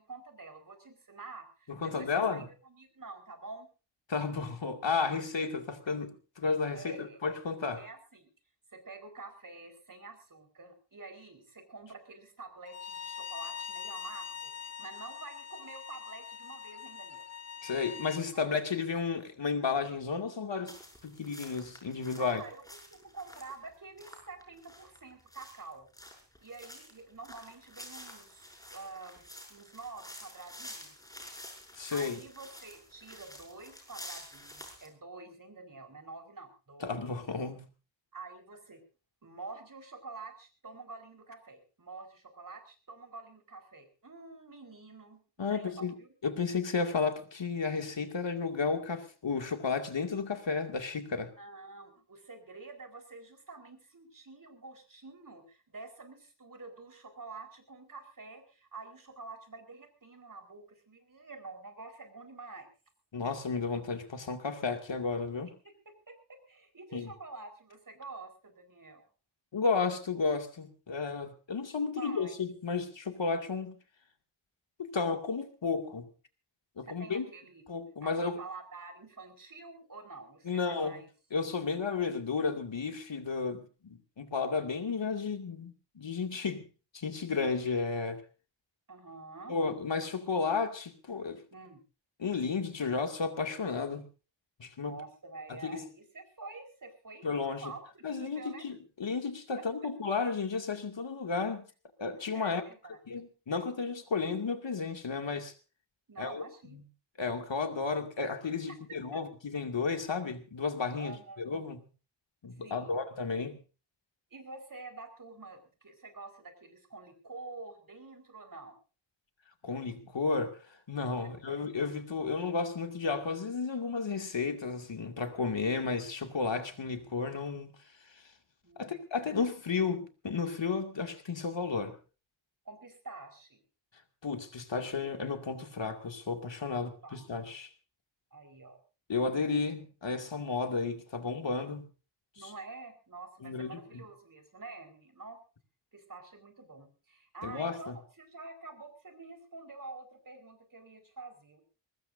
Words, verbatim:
por conta dela. Eu vou te ensinar. Por conta depois dela? Você não brinca comigo, não, tá bom? Tá bom. Ah, a receita, tá ficando por causa da receita? É, Pode contar. é assim: você pega o café sem açúcar e aí você compra aqueles tabletes de chocolate meio amargo, mas não vai comer o tablete de uma vez, hein, Danilo? Sei. Mas esse tablete, ele vem um- uma embalagenzona ou são vários pequenininhos Ó, individuais? eu costumo comprar daqueles setenta por cento cacau. E aí, normalmente vem uns, ah, uns nove quadradinhos. Aí Sei. você tira dois quadradinhos. É dois, hein, Daniel? Não é nove, não. Tá Dois. bom. Aí você morde o chocolate, toma um golinho do café. Morde o chocolate, toma um golinho do café. Hum, menino, Ah, eu trem bom, pensei, viu? eu pensei que você ia falar que a receita era jogar o, caf- o chocolate dentro do café, da xícara. Não, o segredo é você justamente sentir o gostinho dessa mistura do chocolate com o café. Aí o chocolate vai derretendo na boca. Esse menino, o negócio é bom demais. Nossa, me deu vontade de passar um café aqui agora, viu? E de Hum. chocolate, você gosta, Daniel? Gosto, gosto. É, eu não sou muito de Quais? doce, mas chocolate é um. Então, eu como pouco. Eu Você como tem bem aquele, pouco, mas aquele eu. paladar infantil ou não? O seu é Não, mais. eu sou bem da verdura, do bife, do... um paladar bem já de, de gente, gente grande. É. Aham. Pô, mas chocolate, pô, Hum. um Lindt eu já sou apaixonado. Acho que o meu. Nossa, velho, Aqueles aí você foi, você foi super no longe. alto Mas nível, né? Lindt, Lindt tá tão popular hoje em dia, você acha em todo lugar. Eh, Tinha uma É época verdade. que. Não que eu esteja escolhendo meu presente, né? Mas. É Não, o, imagina. é o que eu adoro. É aqueles de Kinder Ovo que vem dois, sabe? Duas barrinhas de Kinder Aham. Ovo. Sim. Adoro também. E você é da turma que você gosta daqueles com licor dentro ou não? Com licor? Não, eu, eu evito. Eu não gosto muito de álcool. Às vezes em algumas receitas, assim, pra comer, mas chocolate com licor não. Até, Hum. até no frio. No frio eu acho que tem seu valor. Com pistache. Putz, pistache é, é meu ponto fraco. Eu sou apaixonado por Opa, pistache. aí, ó. Eu aderi a essa moda aí que tá bombando. Não é? Nossa, Um mas é grande. maravilhoso mesmo, né, menino? Pistache é muito bom. Você Ah, então gosta? você já acabou que você me respondeu a outra pergunta que eu ia te fazer.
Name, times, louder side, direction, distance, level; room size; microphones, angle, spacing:
voice 1, 0.0-3.7 6.7-7.2 7.8-8.3 8.7-17.2 18.3-18.6 22.2-22.6 22.9-25.9 26.4-29.2 29.5-31.2 31.9-37.2 38.1-38.8 39.2-45.2 45.5-46.1 51.4-62.7 66.1-69.1 72.0-72.3 76.8-77.6 78.0-81.1 88.9-89.5 91.5-91.8 94.8-98.6 102.3-103.0 106.1-106.8 109.1-109.2 111.0-111.4 112.6-113.0 114.3-118.8 121.2-121.6 128.6-129.0 132.6-133.6 136.7-137.2 138.3-138.8 139.5-139.7 142.4-145.4 145.9-151.6, right 3 dB, 45° right, 4.6 m, -48 dB
voice 2, 1.7-2.4 4.1-7.8 17.6-20.7 21.0-22.4 31.7-32.2 36.8-37.7 45.4-45.9 46.2-51.3 63.1-65.5 66.9-67.1 69.5-73.8 74.8-76.1 76.8-77.3 77.7-78.4 80.5-81.0 81.3-86.7 86.9-88.2 89.5-91.4 92.2-94.1 94.6-95.0 95.5-95.8 97.2-97.7 98.0-101.6 102.0-102.6 103.1-105.5 106.2-106.4 107.2-111.8 112.4-113.6 119.6-120.6 120.9-127.7 128.8-132.0 134.2-137.7 139.1-141.8 143.4-144.0 147.4-148.0, left 4 dB, 75° left, 2.4 m, -33 dB
Bowed string instrument, 12.7-18.2, left 8 dB, 35° left, 0.8 m, -43 dB
sound 1, 20.7-34.9, left 1 dB, 10° left, 6.5 m, -49 dB
23.0 x 19.5 x 2.7 m
wide cardioid pair, 100°, 45 cm